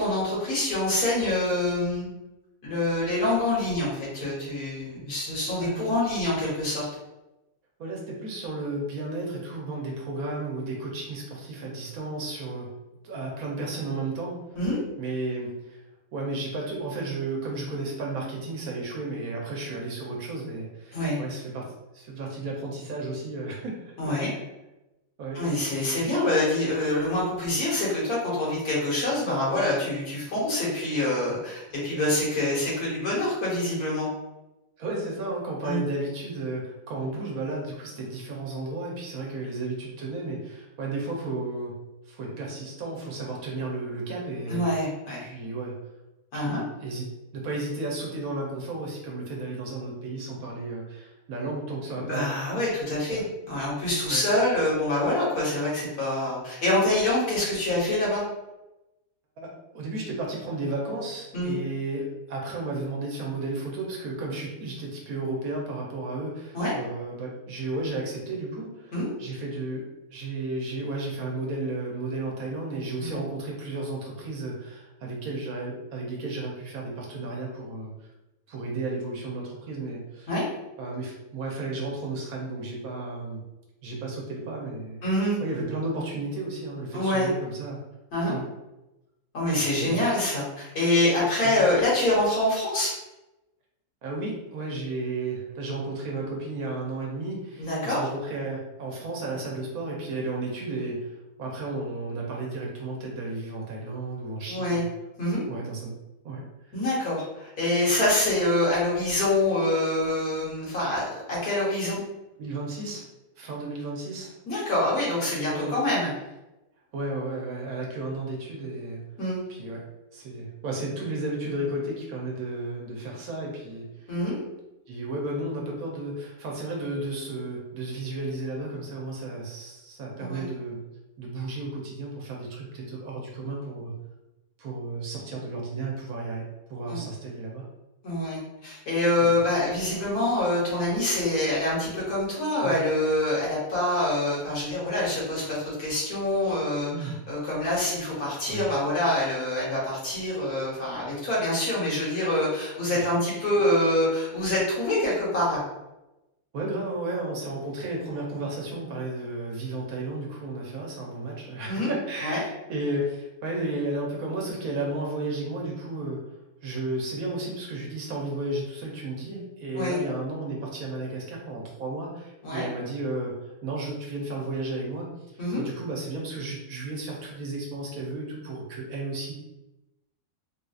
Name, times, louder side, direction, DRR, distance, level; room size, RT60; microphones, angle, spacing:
voice 1, 0.0-2.1 2.6-6.9 14.5-14.8 20.9-21.2 24.0-24.3 25.3-34.1 35.6-35.8 44.5-45.2 46.3-46.6 51.9-58.2 61.3-61.6 66.5-66.7 68.9-69.1 73.0-73.2 80.3-80.5 85.0-85.4 86.9-87.3 88.1-88.3 89.3-92.9 97.6-98.1 104.5-104.8 105.2-105.4 106.7-112.0 114.4-116.1 119.2-119.4 124.1-124.4 130.2-130.5 136.9-137.0 138.0-155.6 161.7-161.9 162.2-162.4 169.7-170.0 172.4-172.7 175.4-175.6, left 1 dB, 75° left, -6 dB, 1.7 m, -26 dB
voice 2, 7.8-12.7 13.0-14.4 15.0-15.8 16.1-21.7 21.9-24.1 25.2-25.9 31.9-32.0 34.8-41.7 42.1-44.7 45.2-45.7 46.3-52.3 53.1-53.2 54.1-54.3 59.4-68.9 69.2-77.9 78.5-80.3 80.8-83.4 83.8-85.0 85.4-87.8 88.3-88.4 89.5-89.9 91.4-91.6 94.0-104.8 105.5-105.9 106.2-106.4 112.4-113.1 113.4-114.3 115.5-115.7 116.9-119.0 119.5-119.8 120.1-123.9 124.9-130.8 131.2-133.9 134.6-136.4 136.7-137.6 139.2-139.3 142.6-142.7 146.9-147.1 148.5-148.6 152.9-153.1 156.5-166.2 166.6-175.1 175.6-179.3, right 2 dB, 70° right, -2 dB, 1.2 m, -33 dB
3.5 x 2.7 x 2.4 m, 0.97 s
omnidirectional pair, 1.6 m